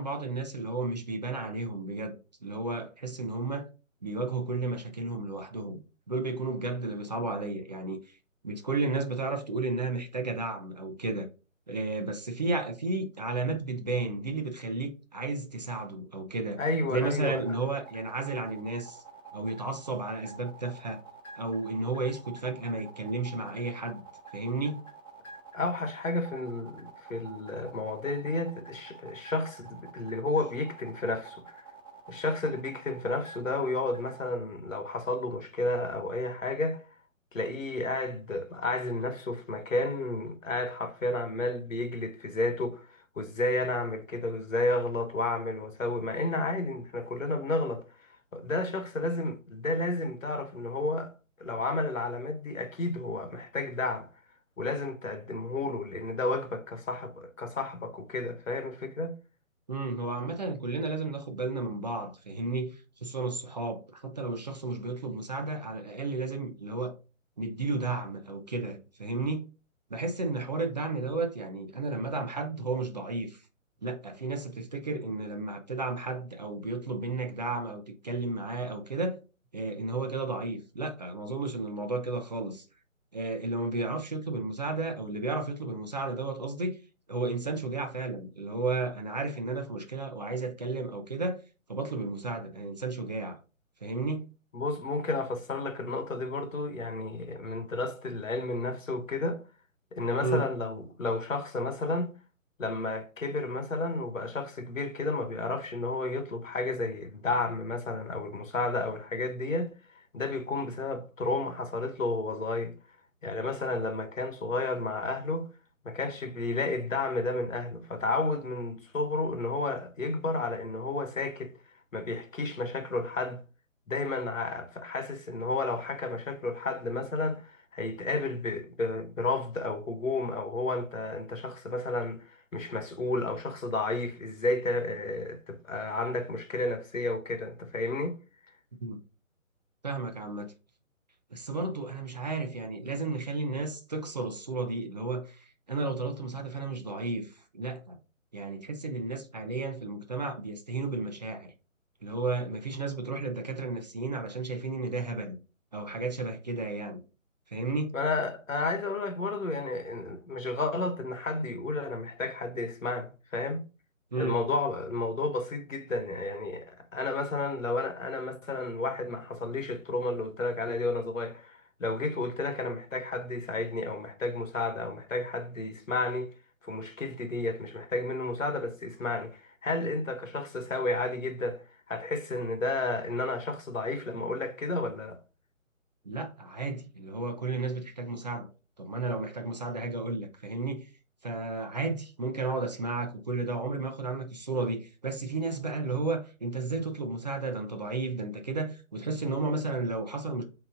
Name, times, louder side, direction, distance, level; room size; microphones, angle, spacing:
voice 1, 0.0-2.1 2.4-3.7 4.0-8.1 8.4-11.3 11.7-16.6 16.9-19.0 19.3-21.0 21.4-24.0 24.3-24.8 59.7-66.9 67.4-69.5 69.9-73.4 73.8-79.2 79.5-82.7 83.1-86.8 87.1-91.4 91.7-93.4 93.8-94.3 100.2-100.4 138.8-139.0 139.8-140.5 141.3-148.0 148.3-151.5 152.0-155.4 155.7-157.0 157.5-157.9 164.1-164.4 186.0-188.5 188.8-190.9 191.2-200.4, right 3 dB, 35° right, 0.6 m, -33 dB
voice 2, 16.6-17.4 25.5-31.6 32.1-36.8 37.3-51.1 51.4-54.1 54.6-59.1 94.5-99.4 99.9-102.1 102.6-112.7 113.2-115.5 115.8-121.5 121.9-123.4 123.9-138.2 157.9-163.6 164.2-176.3 176.6-185.2, left 2 dB, 70° left, 1.2 m, -32 dB
sound 1, 17.0-34.3, right 5 dB, 5° left, 0.9 m, -49 dB
7.2 x 2.9 x 2.5 m
figure-of-eight pair, 145°, 41 cm